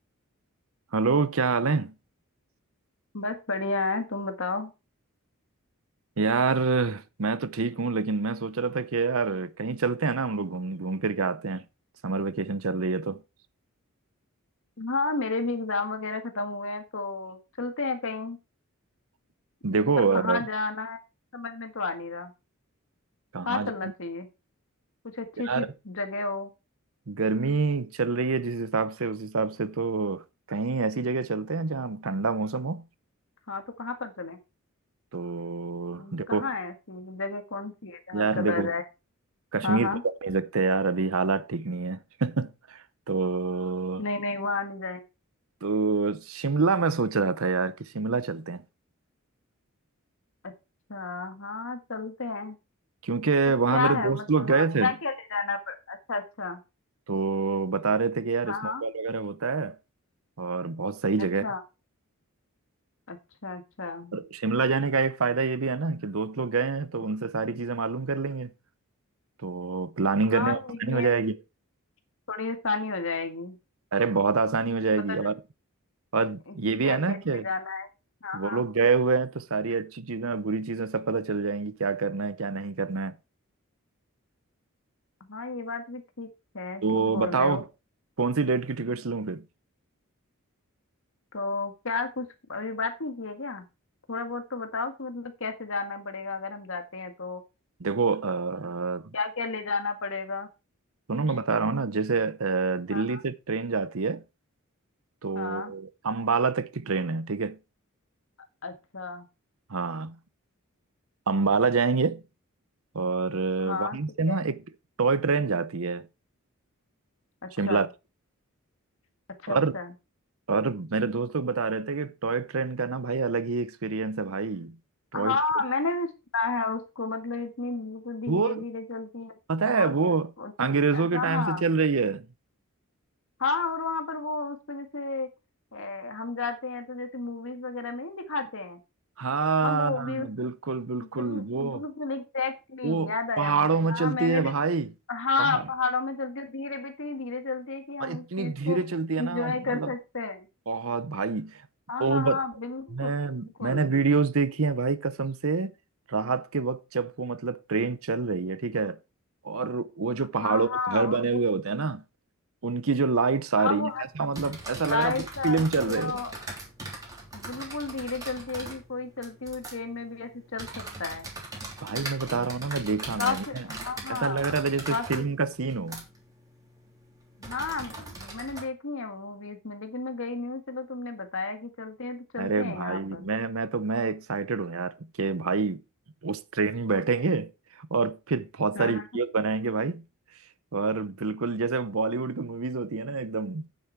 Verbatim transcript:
Hello, क्या हाल है? बस बढ़िया है। तुम बताओ। यार, मैं तो ठीक हूँ, लेकिन मैं सोच रहा था कि यार कहीं चलते हैं ना, हम लोग घूम घूम फिर के आते हैं। समर वेकेशन चल रही है तो। हाँ, मेरे भी एग्जाम वगैरह खत्म हुए हैं तो चलते हैं कहीं। देखो, पर कहाँ अ, जाना है समझ में तो आ नहीं रहा। कहाँ कहाँ चलना जाए चाहिए? कुछ अच्छी सी यार। जगह हो। गर्मी चल रही है जिस हिसाब से, उस हिसाब से तो कहीं ऐसी जगह चलते हैं जहाँ ठंडा मौसम हो। हाँ, तो कहाँ पर चलें? तो देखो, कहाँ है ऐसी जगह, कौन सी है जहाँ यार चला देखो, जाए? हाँ कश्मीर हाँ। तो जा नहीं सकते यार, अभी हालात ठीक नहीं है। तो नहीं नहीं, वहाँ नहीं जाए। तो शिमला मैं सोच रहा था यार कि शिमला चलते हैं। अच्छा। हाँ, चलते हैं। क्योंकि तो वहां क्या मेरे है दोस्त लोग मतलब, गए वहाँ थे। क्या क्या ले जाना पड़? अच्छा अच्छा। तो बता रहे थे कि यार हाँ हाँ। स्नोफॉल वगैरह होता है और बहुत सही जगह अच्छा है। अच्छा। अच्छा। और शिमला जाने का एक फायदा ये भी है ना कि दोस्त लोग गए हैं तो उनसे सारी चीजें मालूम कर लेंगे। तो प्लानिंग करने हाँ, में आसानी हो ये जाएगी। थोड़ी आसानी हो जाएगी। अरे बहुत आसानी हो जाएगी। पता चल और और ये भी है क्या ना क्या कि ले जाना है। हाँ वो हाँ। लोग गए हुए हैं तो सारी अच्छी चीजें और बुरी चीजें सब पता चल जाएंगी, क्या करना है क्या नहीं करना है। हाँ, ये बात भी ठीक है, ठीक तो बोल रहे बताओ, हो। कौन सी डेट की टिकट्स लूं फिर? तो क्या कुछ अभी बात नहीं की है क्या? थोड़ा बहुत तो बताओ कि मतलब कैसे जाना पड़ेगा अगर हम जाते हैं तो। देखो, क्या क्या ले जाना पड़ेगा? सुनो, मैं बता रहा हूँ ना, जैसे अ, हाँ दिल्ली हाँ। से ट्रेन जाती है तो हाँ। अंबाला तक की ट्रेन है, ठीक है। अच्छा। हाँ, अंबाला जाएंगे और हाँ वहां से ठीक है। ना एक टॉय ट्रेन जाती है अच्छा शिमला तक। अच्छा। और अच्छा। और मेरे दोस्त लोग बता रहे थे कि टॉय ट्रेन का ना भाई अलग ही एक्सपीरियंस है भाई। टॉय हाँ, ट्रेन मैंने भी सुना है उसको, मतलब इतनी बिल्कुल वो, धीरे धीरे चलती है पता है और वो वो अंग्रेजों के हाँ टाइम से चल हाँ। रही है। हाँ, और वहां पर वो उस पे जैसे ए, हम जाते हैं तो जैसे मूवीज वगैरह में नहीं दिखाते हैं। हम वो भी हाँ, बिल्कुल बिल्कुल वो बिल्कुल एग्जैक्टली वो याद आया पहाड़ों मुझे। में हाँ, चलती है मैंने भी। भाई। हाँ, पहाड़, पहाड़ों में चलती है, धीरे भी इतनी धीरे चलती है कि और हम उस इतनी चीज को धीरे चलती है ना, इंजॉय कर मतलब सकते हैं। बहुत भाई। हाँ ओ ब, हाँ, बिल्कुल मैं मैंने बिल्कुल। वीडियोस देखी हैं भाई, कसम से। रात के वक्त जब वो मतलब ट्रेन चल रही है, ठीक है, और वो जो हाँ पहाड़ों में घर हाँ। बने हुए होते हैं ना, उनकी जो लाइट्स आ हाँ, रही वो हैं, ऐसा मतलब ऐसा लग रहा है लाइट फिल्म चल रही है। बिल्कुल धीरे चलती है कि कोई चलती हुई ट्रेन में भी ऐसे चल सकता है। भाई मैं बता रहा हूँ ना, मैं देखा काफी। मैंने, हाँ ऐसा लग रहा हाँ। था जैसे काफी। फिल्म का सीन हो। हाँ, मैंने देखी है मूवीज में, लेकिन मैं गई नहीं हूँ। चलो, तुमने बताया कि चलते हैं तो अरे चलते हैं यहाँ भाई, पर। मैं मैं तो मैं एक्साइटेड हूँ यार कि भाई उस ट्रेन में बैठेंगे और फिर बहुत हाँ सारी हाँ। वीडियो बनाएंगे भाई। और बिल्कुल जैसे बॉलीवुड की मूवीज होती है ना, एकदम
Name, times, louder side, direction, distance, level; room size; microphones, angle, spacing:
voice 1, 0.9-1.9 6.2-11.6 12.0-13.2 19.6-20.4 23.3-23.7 25.4-25.7 27.1-30.2 30.5-32.8 35.1-36.5 38.1-38.7 39.5-39.9 40.2-42.8 43.1-44.0 45.6-48.6 53.0-54.9 57.1-59.8 60.4-61.4 64.1-68.5 69.4-71.4 73.9-75.3 76.1-77.5 78.3-83.1 86.8-87.6 88.2-89.4 97.8-99.0 101.1-104.2 105.2-107.6 109.7-110.2 111.3-112.2 112.9-114.6 115.0-116.1 117.6-117.9 119.5-119.7 120.5-124.8 125.1-125.4 128.3-128.6 129.5-130.3 130.6-132.3 139.2-141.8 142.8-144.9 145.4-145.6 148.0-149.9 150.7-151.6 152.0-152.4 152.9-155.7 156.1-159.0 159.4-162.0 162.6-163.9 164.2-166.2 171.8-173.6 174.1-176.0 182.4-185.8 186.2-187.5 187.8-190.0 190.7-193.7, right 4 dB, 65° right, 0.8 m, -27 dB
voice 2, 3.1-4.7 14.8-18.4 19.7-21.0 21.3-22.3 23.5-24.3 25.0-26.5 33.5-34.4 36.0-38.8 39.6-40.0 44.0-45.0 50.4-50.5 50.9-52.6 53.7-56.6 58.5-58.8 61.2-61.6 63.1-64.2 70.2-71.1 72.3-73.6 75.1-75.2 76.5-76.6 76.8-77.9 78.2-78.6 85.3-86.3 86.5-87.6 91.3-93.7 94.1-97.4 99.1-100.5 101.1-101.2 102.9-103.2 105.3-105.7 108.6-109.3 113.6-114.0 114.3-114.4 117.4-117.9 119.4-119.9 125.1-129.9 130.4-130.7 130.9-131.6 133.4-135.3 135.7-138.8 139.6-140.3 141.0-144.5 145.1-148.8 149.2-150.5 151.9-153.1 153.6-154.0 160.4-161.2 163.6-164.0 164.9-166.4 167.3-171.3 172.3-172.5 173.2-174.5 174.9-175.2 177.4-183.3 188.8-189.1, left 4 dB, 65° left, 1.8 m, -32 dB
sound 1, 163.9-178.6, right 2 dB, 15° right, 3.2 m, -41 dB
9.4 x 7.1 x 4.6 m
head